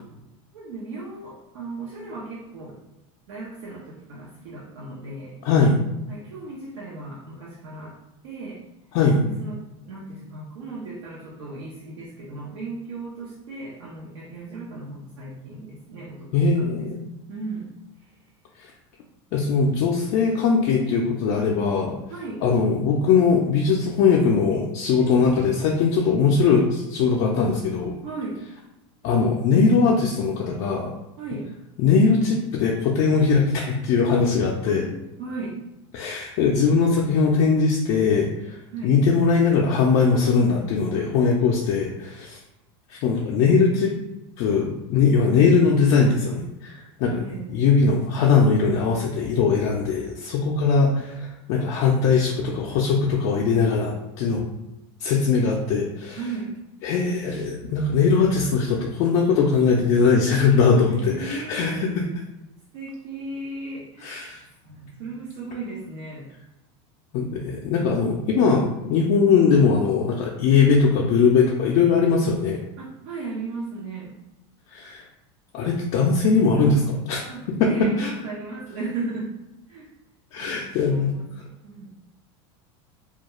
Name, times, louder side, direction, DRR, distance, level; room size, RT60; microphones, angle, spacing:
voice 1, 0.5-2.8 3.3-5.4 6.1-8.6 9.2-16.6 17.3-17.7 22.1-22.4 28.0-28.4 31.2-31.5 34.6-35.6 38.7-38.9 47.0-47.6 56.2-56.5 60.9-62.2 62.7-64.2 64.6-66.3 72.8-74.1 77.3-79.3 79.7-79.9 80.4-81.9, right 3 dB, 75° right, -6 dB, 0.7 m, -36 dB
voice 2, 5.4-5.8 8.9-9.2 16.3-17.0 19.3-21.9 22.4-27.9 29.0-30.9 31.8-34.8 35.9-38.3 38.8-42.4 42.9-43.9 44.4-46.7 47.0-47.2 47.5-54.4 55.0-56.2 56.8-60.9 61.2-62.1 64.0-64.4 67.1-72.6 74.7-75.0 75.5-77.2 77.6-78.1 80.3-81.1, left 5 dB, 55° left, -2 dB, 0.4 m, -20 dB
2.3 x 2.2 x 3.0 m, 0.94 s
supercardioid pair, 130°, 15 cm